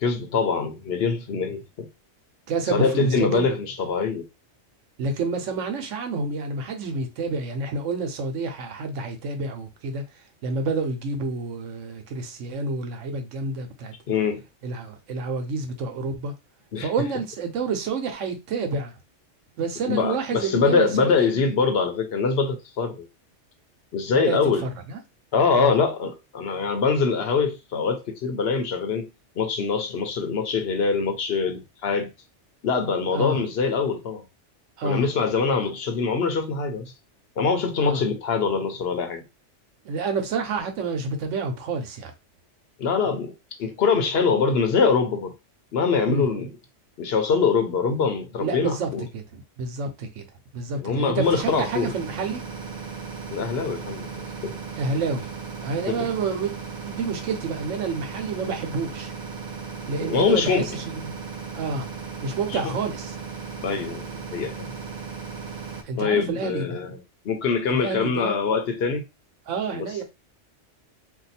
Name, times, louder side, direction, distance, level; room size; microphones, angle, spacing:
voice 1, 0.0-1.9 2.7-4.2 14.1-14.4 16.7-16.9 19.9-23.1 23.9-24.6 25.3-29.1 29.4-32.1 32.6-34.2 34.8-36.9 37.4-39.2 42.8-43.3 43.6-45.3 45.7-46.5 47.0-49.0 50.7-51.9 53.3-54.6 55.9-56.0 60.0-60.8 62.5-62.8 63.6-64.7 66.0-67.0 67.2-69.0 69.7-70.0, left 5 dB, 60° left, 0.8 m, -24 dB
voice 2, 2.5-3.5 5.0-10.0 10.4-13.9 14.6-16.3 16.8-18.9 19.6-21.4 24.1-25.0 25.6-25.8 33.1-33.4 34.8-35.1 35.5-35.6 37.8-38.0 39.8-42.1 46.1-46.3 48.4-48.9 49.1-50.2 50.5-52.4 54.8-55.3 55.6-56.5 56.8-59.1 59.9-60.6 61.0-61.1 61.5-61.9 62.2-63.2 65.8-66.8 67.7-68.3 69.5-70.0, right 4 dB, 85° right, 1.1 m, -29 dB
sound 1, 51.2-65.8, right 5 dB, 50° right, 0.5 m, -36 dB
2.6 x 2.3 x 4.1 m
omnidirectional pair, 1.2 m